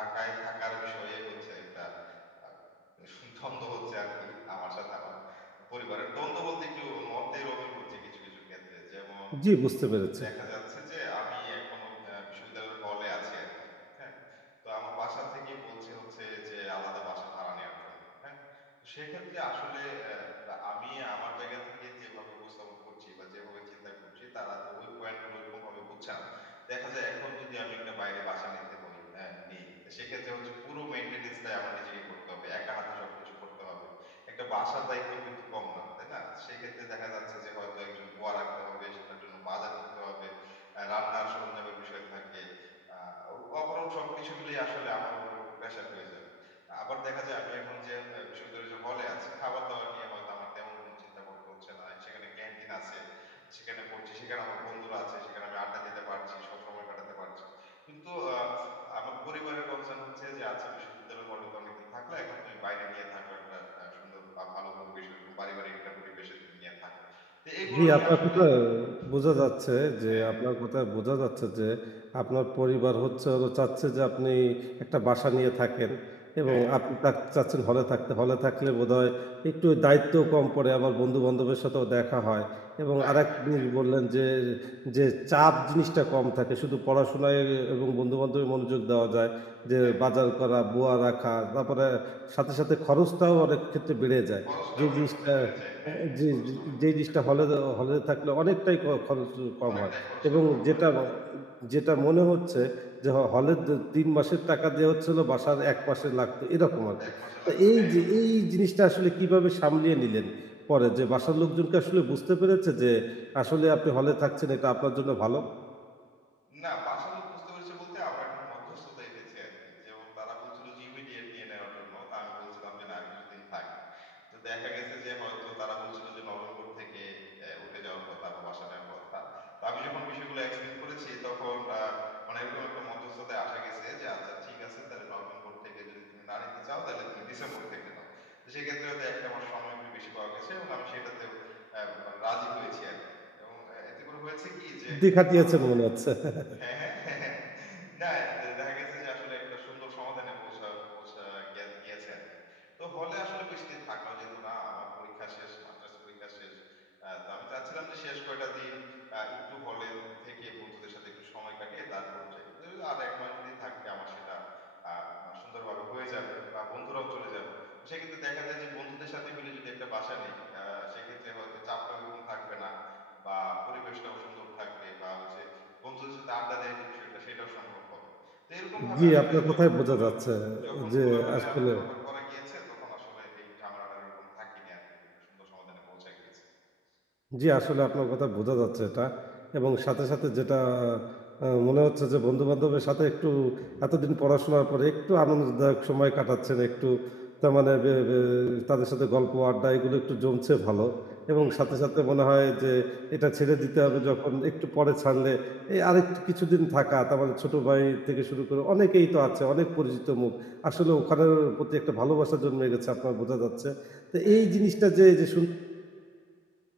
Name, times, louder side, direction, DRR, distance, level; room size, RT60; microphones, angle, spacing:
voice 1, 0.0-2.5 3.0-9.3 9.9-13.5 14.0-18.0 18.2-23.9 24.2-57.3 57.6-68.5 70.0-70.4 76.4-76.6 82.9-83.6 89.8-90.0 94.4-96.7 97.1-97.2 99.6-100.9 107.0-108.0 116.5-143.0 143.3-145.0 145.3-145.5 145.7-145.8 146.5-156.6 157.0-158.8 159.1-159.9 160.2-167.5 167.8-173.0 173.2-175.5 175.8-178.0 178.2-180.1 180.6-184.8 185.3-186.3 193.7-193.8 201.4-201.7 203.8-204.1 214.2-214.4, left 1 dB, 40° left, -4 dB, 5.1 m, -40 dB
voice 2, 9.3-10.2 67.8-76.0 76.4-82.5 82.8-94.4 94.8-95.5 95.8-99.9 100.2-102.7 103.0-107.0 107.5-110.3 110.7-113.0 113.3-115.4 144.9-146.4 178.8-181.8 187.3-189.1 189.5-191.0 191.4-197.0 197.4-200.9 201.3-202.8 203.1-206.0 206.4-215.5, right 2 dB, 15° right, 7 dB, 0.3 m, -25 dB
16.5 x 10.0 x 8.3 m, 2.1 s
head